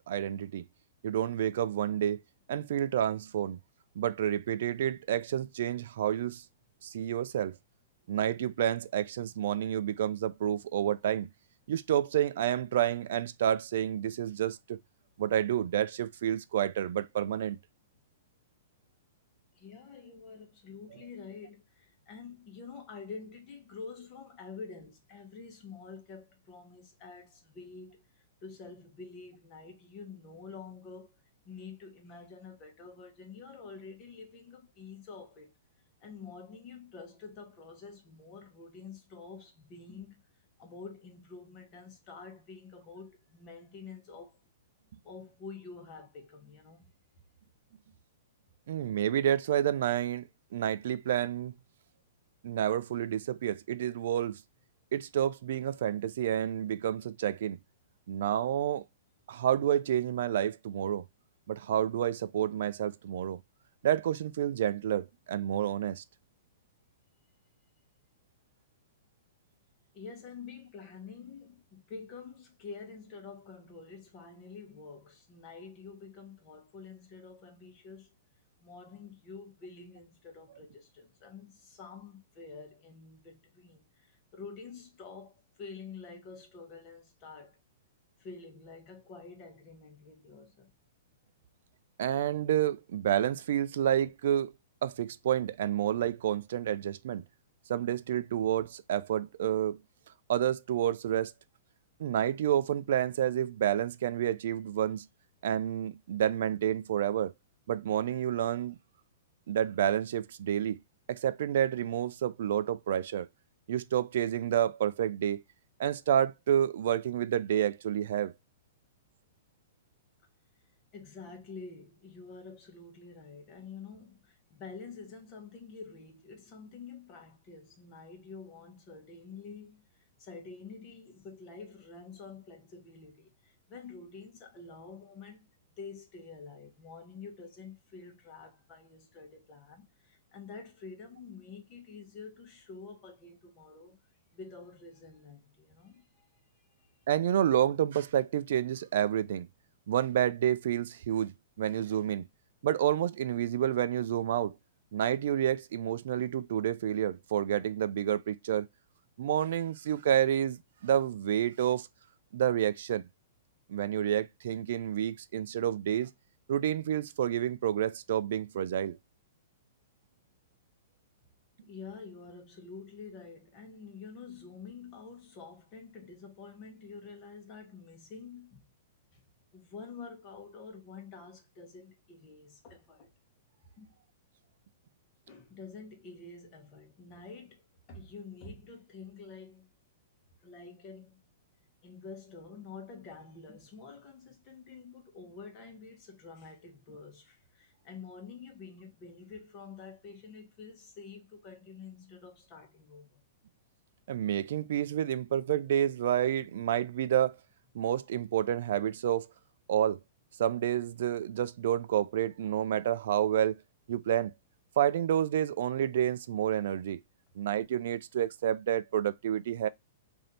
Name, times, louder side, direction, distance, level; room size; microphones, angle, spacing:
voice 1, 0.1-0.7 1.0-2.2 2.5-3.6 4.0-6.4 6.8-7.6 8.1-11.3 11.7-14.8 15.2-17.6 48.7-50.3 50.5-51.5 52.4-54.4 54.9-57.6 58.1-58.8 59.3-61.0 61.5-63.4 63.8-66.0 92.0-94.5 94.8-97.2 97.7-99.8 100.3-101.3 102.0-105.1 105.4-107.3 107.7-108.8 109.5-110.8 111.1-113.3 113.7-115.4 115.8-118.3 147.1-149.5 149.9-152.3 152.6-154.6 154.9-158.7 159.2-160.6 160.8-161.9 162.3-163.0 163.7-166.1 166.5-169.0 204.1-207.4 207.7-209.3 209.7-210.0 210.4-213.6 213.9-214.3 214.8-217.0 217.4-219.7, right 10 dB, 65° right, 0.3 m, -29 dB
voice 2, 19.5-31.1 31.4-35.5 36.0-40.2 40.6-44.4 45.0-46.9 69.9-78.1 78.6-87.6 88.2-90.7 120.9-129.9 130.2-144.0 144.3-146.3 171.6-178.6 179.1-179.2 179.5-183.1 183.8-183.9 185.3-189.7 190.4-191.2 191.8-203.2, left 5 dB, 30° left, 1.2 m, -48 dB
3.2 x 2.7 x 4.0 m
hypercardioid pair, 160°, 0 cm